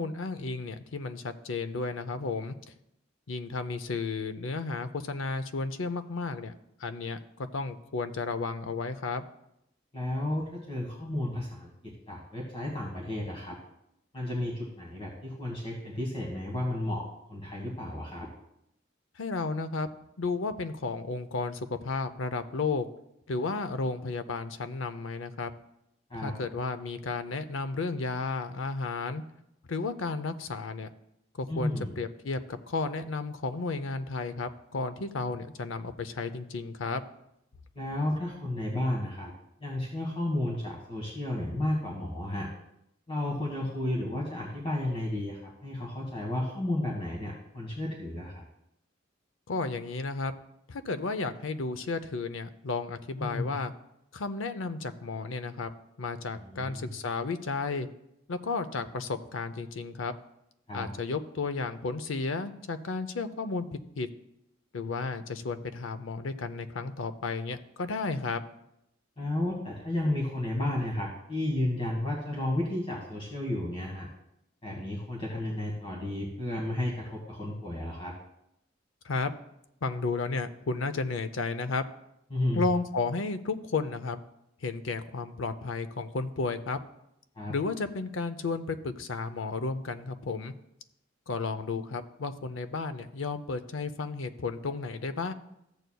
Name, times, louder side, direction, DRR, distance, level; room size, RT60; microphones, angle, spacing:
voice 1, 0.0-2.5 3.3-6.5 6.8-9.2 19.2-19.9 20.2-22.9 23.3-25.5 26.1-29.2 29.7-30.9 31.4-37.0 49.5-50.3 50.7-53.7 54.1-55.7 56.0-57.9 58.3-60.1 60.7-64.1 64.7-68.4 79.0-79.3 79.8-81.8 82.5-84.2 84.6-86.8 87.5-90.5 91.3-95.3, left 4 dB, 80° left, 11 dB, 0.6 m, -33 dB
voice 2, 9.9-13.6 14.1-18.3 26.1-26.3 31.5-31.9 37.7-39.3 39.6-42.5 43.1-48.4 53.2-53.5 56.4-56.9 60.7-60.9 69.2-74.1 74.6-78.1 82.3-82.6 87.3-87.5, left 1 dB, 30° left, -2 dB, 1.5 m, -32 dB
14.0 x 7.9 x 2.3 m, 0.80 s
head